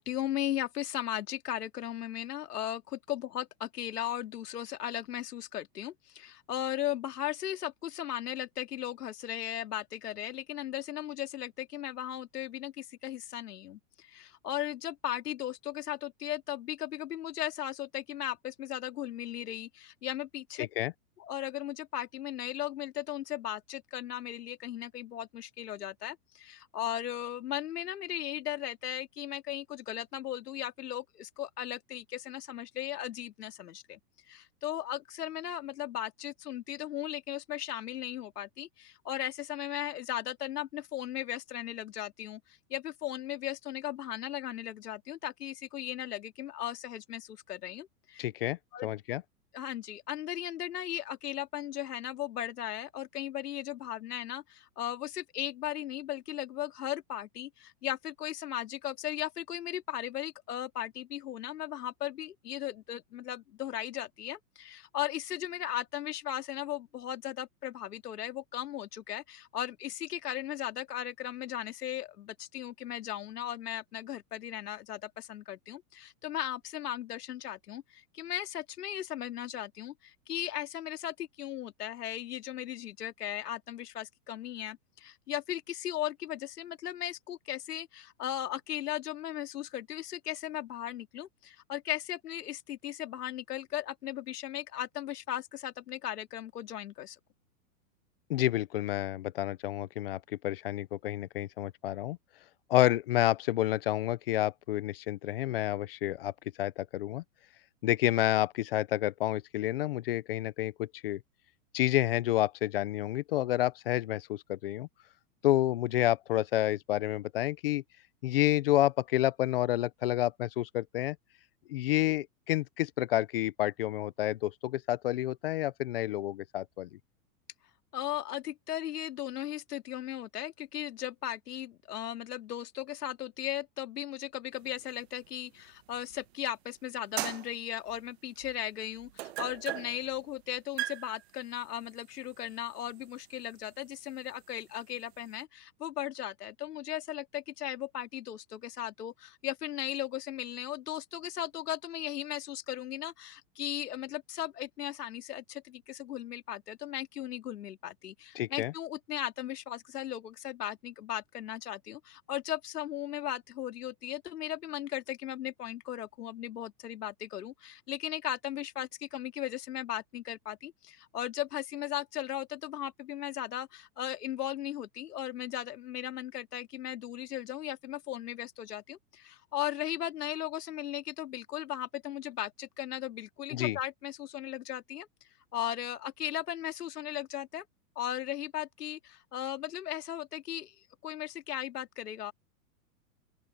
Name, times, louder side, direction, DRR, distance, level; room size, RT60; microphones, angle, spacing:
voice 1, 0.0-20.7 21.2-34.0 34.3-42.4 42.7-48.2 48.7-48.9 49.5-97.2 127.9-185.1 185.5-187.7 188.0-190.8 191.0-192.3, left 12 dB, 85° left, 2.6 m, -37 dB
voice 2, 20.6-20.9 48.2-49.2 98.3-102.2 102.7-106.3 106.6-107.2 107.8-111.2 111.7-114.9 115.4-117.8 118.2-121.2 121.7-126.9 158.4-158.7 183.5-183.8, left 14 dB, 40° left, 0.7 m, -29 dB
sound 1, 134.6-136.5 136.9-145.4, right 15 dB, 45° right, 0.9 m, -42 dB
open air
supercardioid pair, 170°, 46 cm